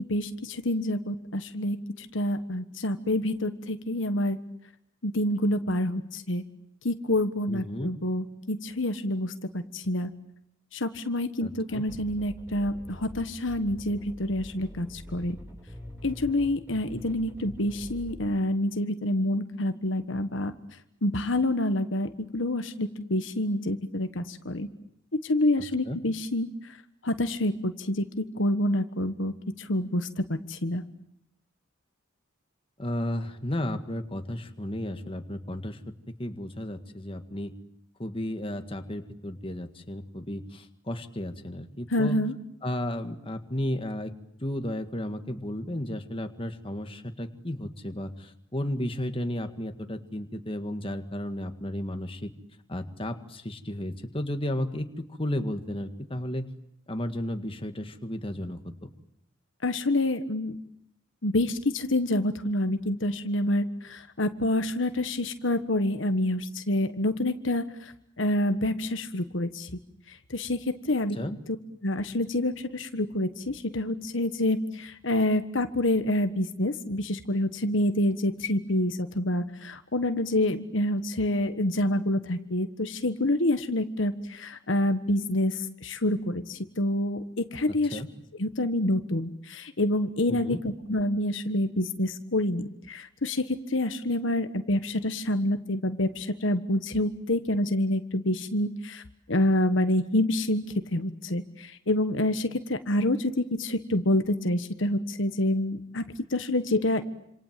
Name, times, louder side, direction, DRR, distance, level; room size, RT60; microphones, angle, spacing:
voice 1, 0.0-4.4 5.0-6.4 6.8-10.1 10.7-15.4 16.0-20.5 21.0-24.7 25.2-26.5 27.0-30.8 41.9-42.3 59.6-60.5 61.2-69.7 70.3-71.2 71.8-88.0 88.4-99.0 99.3-107.1, left 1 dB, 70° left, 9 dB, 1.4 m, -27 dB
voice 2, 7.5-7.9 11.4-11.8 25.9-26.0 32.8-35.8 36.2-37.5 38.0-42.2 42.6-44.1 44.4-52.3 52.7-56.5 56.9-58.9 71.2-71.3 87.9-88.1 90.3-90.6, left 1 dB, 30° left, 7 dB, 1.9 m, -33 dB
sound 1, 11.9-18.3, left 1 dB, 10° right, 7.9 m, -44 dB
27.5 x 27.0 x 7.5 m, 0.77 s
head